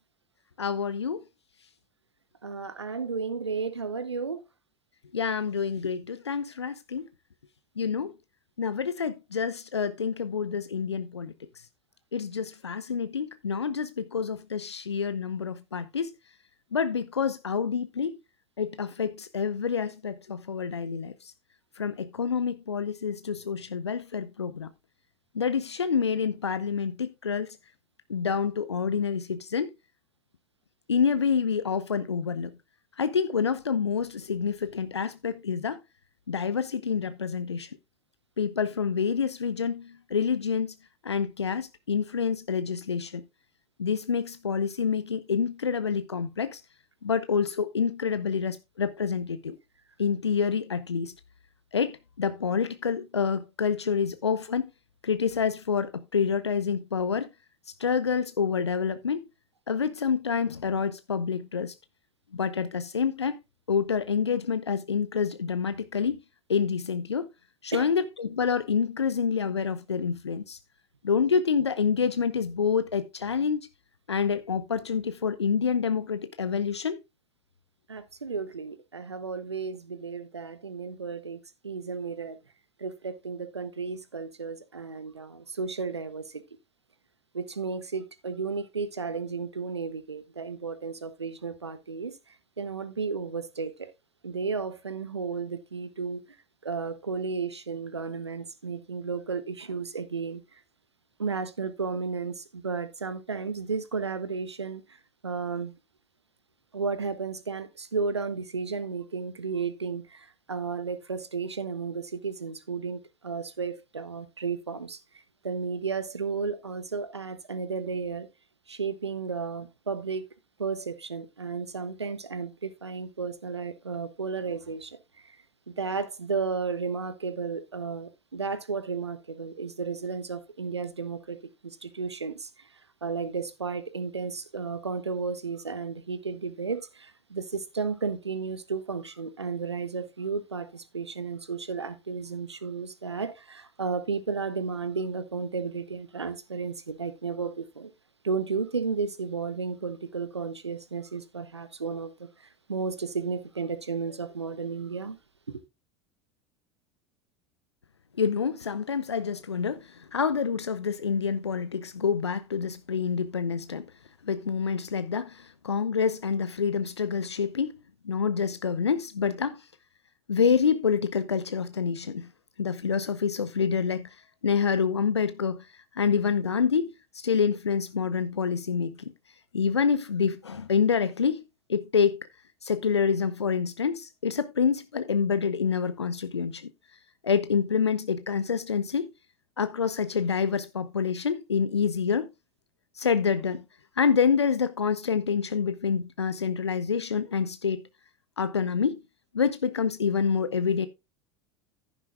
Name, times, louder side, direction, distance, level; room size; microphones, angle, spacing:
voice 1, 0.6-1.2 5.1-7.0 7.8-8.1 8.6-11.3 12.1-16.1 16.7-18.2 18.6-21.3 21.8-24.7 25.3-27.6 28.1-29.7 30.9-32.5 33.0-35.8 36.3-37.7 38.4-40.7 41.0-43.2 43.8-46.6 47.0-49.6 50.0-51.1 51.7-54.7 55.0-57.3 57.8-59.2 59.7-61.7 62.3-63.4 63.7-66.2 66.5-67.3 67.6-70.6 71.0-73.6 74.1-77.0 158.2-163.9 164.2-167.8 168.0-169.7 170.3-172.3 172.6-174.2 174.4-179.0 179.5-181.4 181.7-182.3 182.6-186.7 187.2-189.1 189.6-192.3 193.0-193.6 194.0-197.8 198.4-199.0 199.3-200.9, left 6 dB, 90° left, 0.4 m, -27 dB
voice 2, 2.4-4.4 67.7-67.9 77.9-81.4 81.6-82.4 82.8-86.4 87.3-92.2 92.6-93.9 94.2-96.2 96.6-100.4 101.2-104.8 105.2-105.7 106.7-115.0 115.4-118.3 118.7-120.3 120.6-125.0 125.2-125.3 125.8-132.7 133.0-147.9 148.2-155.2 155.5-155.6, right 5 dB, 90° right, 0.8 m, -33 dB
10.5 x 9.9 x 2.4 m
figure-of-eight pair, 80°, 14 cm